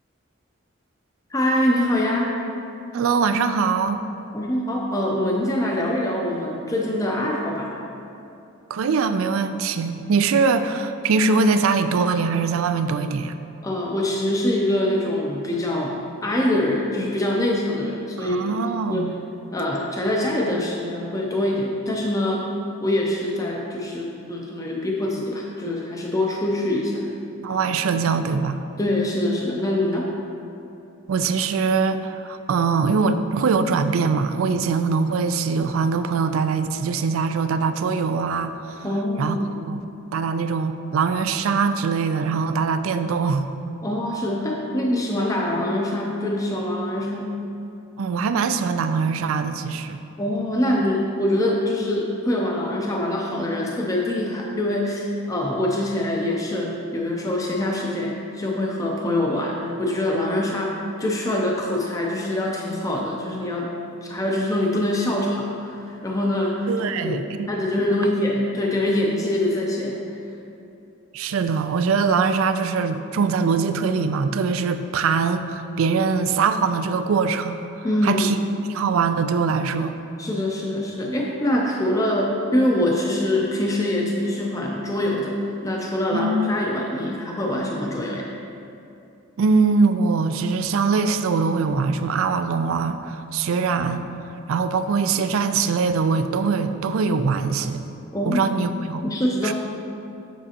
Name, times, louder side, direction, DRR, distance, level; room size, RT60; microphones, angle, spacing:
voice 1, 1.3-2.3 4.3-7.7 13.6-18.6 18.9-19.1 19.5-22.4 22.8-27.1 28.8-30.1 38.8-39.5 43.8-47.5 50.2-63.7 64.0-67.2 67.5-70.0 77.8-78.5 80.2-85.4 85.6-88.3 98.1-98.4 99.0-99.5, left 1 dB, 15° left, -2 dB, 0.5 m, -24 dB
voice 2, 2.9-4.0 8.7-13.3 18.2-19.1 27.4-28.6 31.1-38.9 39.2-39.8 40.1-43.5 48.0-50.0 66.7-67.5 67.7-67.8 71.1-78.4 78.7-80.0 86.1-86.5 89.4-94.0 94.5-97.9 98.2-99.1 99.4-99.5, right 5 dB, 80° right, 10 dB, 0.4 m, -22 dB
7.3 x 6.6 x 2.8 m, 2.7 s
head